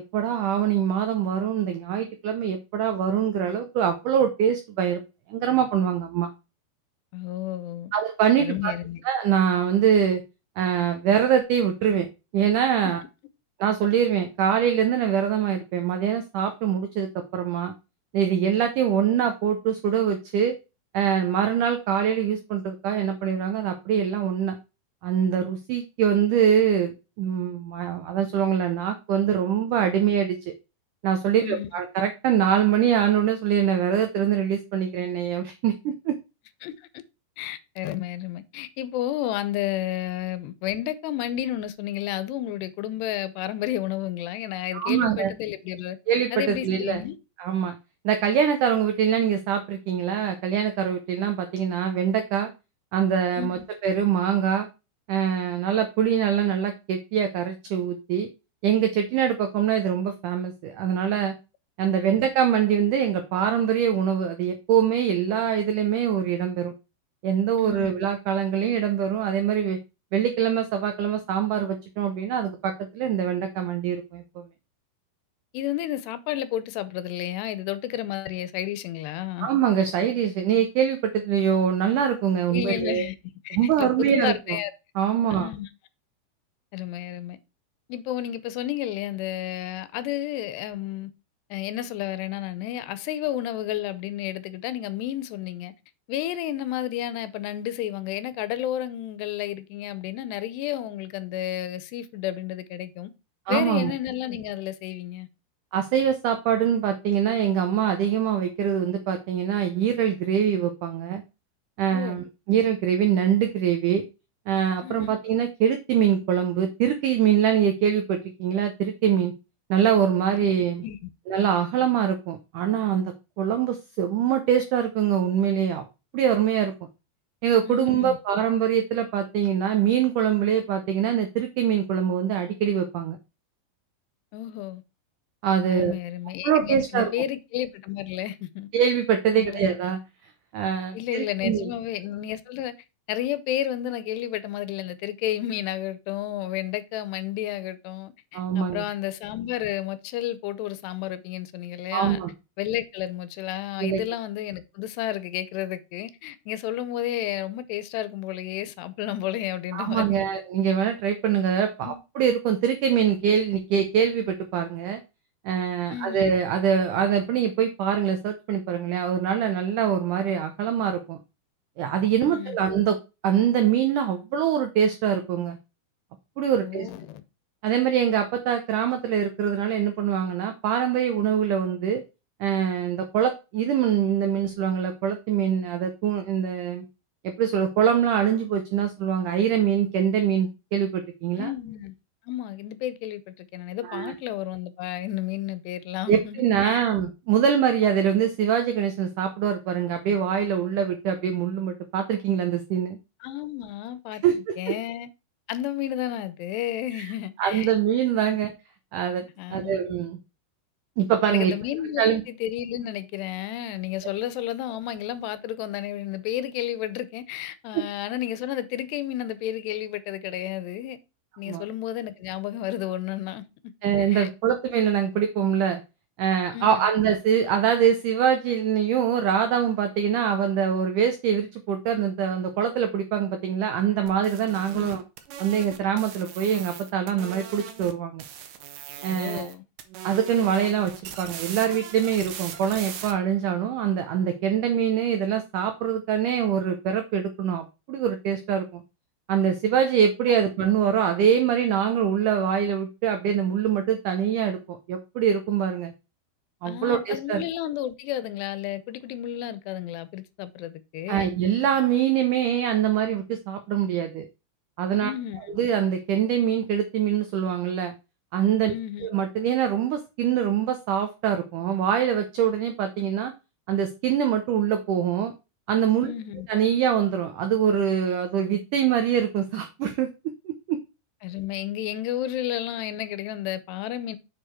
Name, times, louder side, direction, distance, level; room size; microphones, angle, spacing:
voice 1, 0.0-5.0 5.3-6.3 7.9-8.7 9.0-10.2 10.6-12.1 12.3-13.0 13.6-17.7 18.1-20.5 20.9-24.6 25.0-30.5 31.0-36.1 44.7-45.3 46.1-47.0 47.4-47.8 48.0-52.5 52.9-54.7 55.1-58.3 58.6-61.3 61.8-66.7 67.2-69.8 70.1-74.5 79.4-83.1 83.5-84.6 84.9-85.5 103.5-103.9 105.7-111.2 111.8-114.1 114.5-119.3 119.7-120.8 121.3-125.9 126.1-126.7 127.4-133.2 135.4-135.9 136.4-137.1 138.7-140.0 140.5-141.7 148.3-148.8 151.9-152.3 153.8-154.0 159.7-165.0 165.4-171.2 171.8-173.0 173.2-175.6 176.4-176.9 177.6-182.0 182.4-186.8 187.2-191.5 193.8-194.1 196.1-203.0 204.2-204.7 206.9-207.1 207.4-208.5 208.9-209.2 209.5-210.2 211.0-211.5 212.0-212.2 217.7-217.8 221.5-221.6 223.8-225.8 226.2-235.0 235.4-238.2 239.0-239.5 240.0-248.8 249.3-255.9 256.6-257.4 261.1-264.3 264.8-265.1 265.5-267.9 268.3-268.7 269.0-273.3 273.7-275.3 275.7-276.1 276.5-280.1 280.4-280.8, right 9 dB, 90° right, 1.8 m, -24 dB
voice 2, 7.1-7.9 8.4-9.0 12.8-12.9 31.4-31.7 36.6-36.7 37.4-46.0 46.3-47.2 53.4-53.6 62.0-62.1 67.6-67.9 75.5-79.5 82.5-83.2 83.4-84.7 85.3-85.7 86.7-87.4 87.9-91.1 91.5-95.7 96.1-103.1 103.5-105.3 111.9-112.2 114.8-115.1 120.8-121.0 127.7-128.2 134.3-134.8 135.7-138.7 139.3-139.6 140.9-142.7 143.1-152.2 152.6-160.3 161.8-162.0 165.9-166.3 172.2-172.7 176.6-177.2 191.4-192.0 192.3-196.9 203.2-204.2 204.6-205.1 205.5-207.7 208.3-208.4 209.4-209.7 211.3-221.0 221.4-223.4 224.1-224.3 226.5-226.9 234.7-234.9 239.1-239.6 256.7-261.3 265.0-265.4 268.7-269.1 276.0-276.5 281.2-284.2, left 13 dB, 85° left, 2.9 m, -31 dB
sound 1, 234.1-237.9 238.2-239.5 239.8-243.1, right 10 dB, 75° right, 2.0 m, -40 dB
7.1 x 4.7 x 4.4 m
omnidirectional pair, 4.7 m